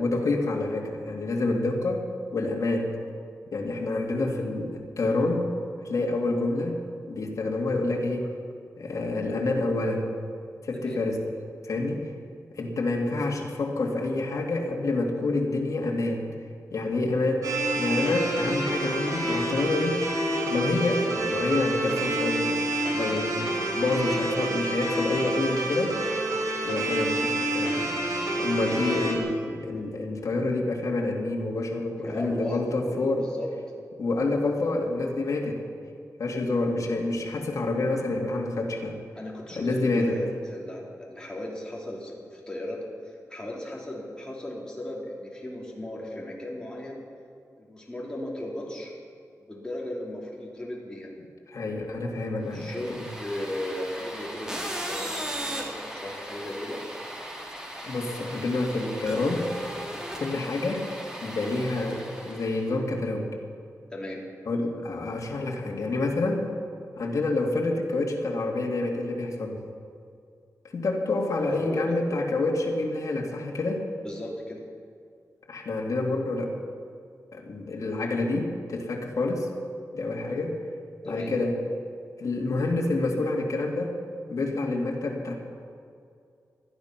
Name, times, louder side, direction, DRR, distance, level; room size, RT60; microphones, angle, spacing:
voice 1, 0.0-3.0 3.5-5.5 5.8-6.8 7.1-8.3 8.8-10.1 10.6-11.3 11.6-12.1 12.6-16.3 16.7-20.0 20.5-22.7 22.9-26.0 26.6-27.9 28.4-33.3 34.0-35.6 36.2-39.0 39.6-40.2 51.5-53.0 57.8-59.5 60.2-60.9 61.2-63.3 64.5-66.5 67.0-69.6 70.7-73.9 75.5-76.5 77.3-79.5 79.9-80.5 81.0-81.6 82.2-84.0 84.3-85.3, left 2 dB, 65° left, 0 dB, 2.3 m, -28 dB
sound 1, 17.4-29.2, right 1 dB, 75° right, 3.2 m, -28 dB
voice 2, 32.0-33.5 39.2-42.8 43.0-47.0 47.6-48.9 49.4-51.1 52.5-56.8 63.9-64.2 71.1-72.2 74.0-74.6 81.0-81.3, left 1 dB, 15° left, -3 dB, 3.0 m, -37 dB
sound 2, 52.5-62.7, equal, 10° right, 2.0 m, -37 dB
19.0 x 12.0 x 5.9 m, 2.3 s
wide cardioid pair, 165°, 6 cm